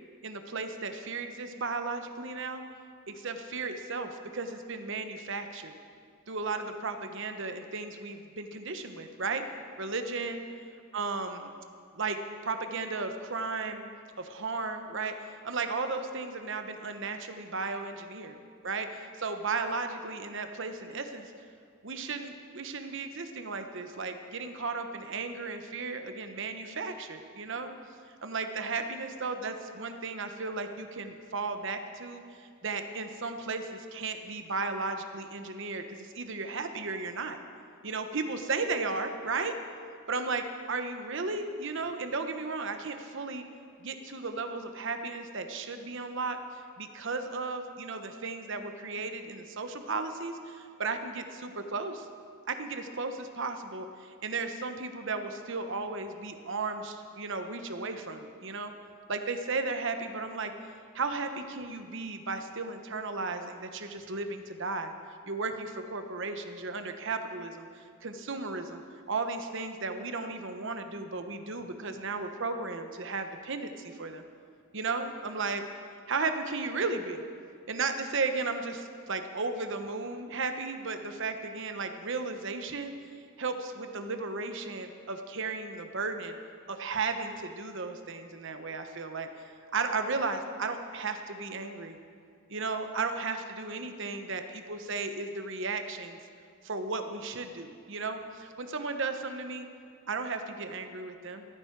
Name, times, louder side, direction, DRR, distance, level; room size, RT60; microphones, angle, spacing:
voice 1, 0.2-2.6 3.1-5.7 6.3-9.4 9.8-10.4 10.9-11.5 11.9-13.8 14.2-15.1 15.4-18.4 18.6-21.3 21.8-27.7 28.2-37.4 37.8-39.5 40.1-43.4 43.8-46.4 46.8-52.1 52.5-58.7 59.1-60.5 60.9-64.9 65.3-74.2 74.7-75.6 76.1-77.2 77.7-78.8 79.1-82.9 83.4-86.4 86.7-89.3 89.7-92.0 92.5-96.2 96.6-99.7 100.1-101.4, right 4 dB, 65° right, 7 dB, 1.1 m, -35 dB
14.5 x 14.0 x 4.8 m, 2.2 s
head